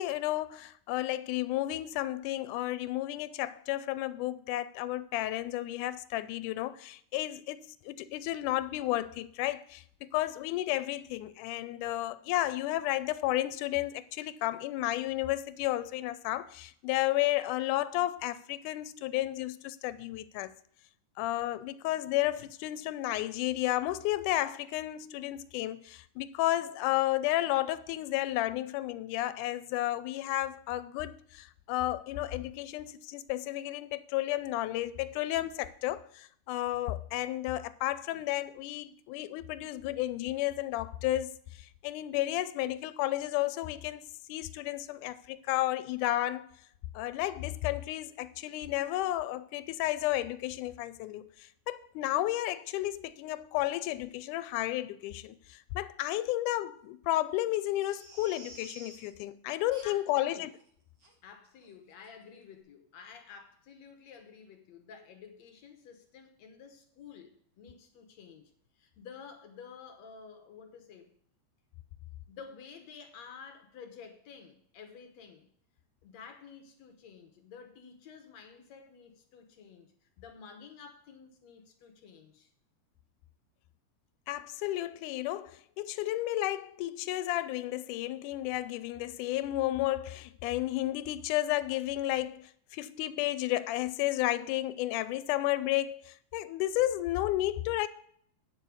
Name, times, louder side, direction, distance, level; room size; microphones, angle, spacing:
voice 1, 0.0-20.5 21.2-41.3 41.8-46.5 46.9-60.5 84.3-97.9, left 15 dB, 85° left, 2.1 m, -32 dB
Crying sobbing, 57.6-59.1 59.7-60.2 60.6-60.7 61.0-61.1 61.6-61.8 62.0-62.1, right 2 dB, 40° right, 1.6 m, -52 dB
voice 2, 59.8-60.5 61.2-71.1 72.3-75.5 76.0-82.5, left 6 dB, 65° left, 2.0 m, -51 dB
9.1 x 6.4 x 6.8 m
omnidirectional pair, 3.5 m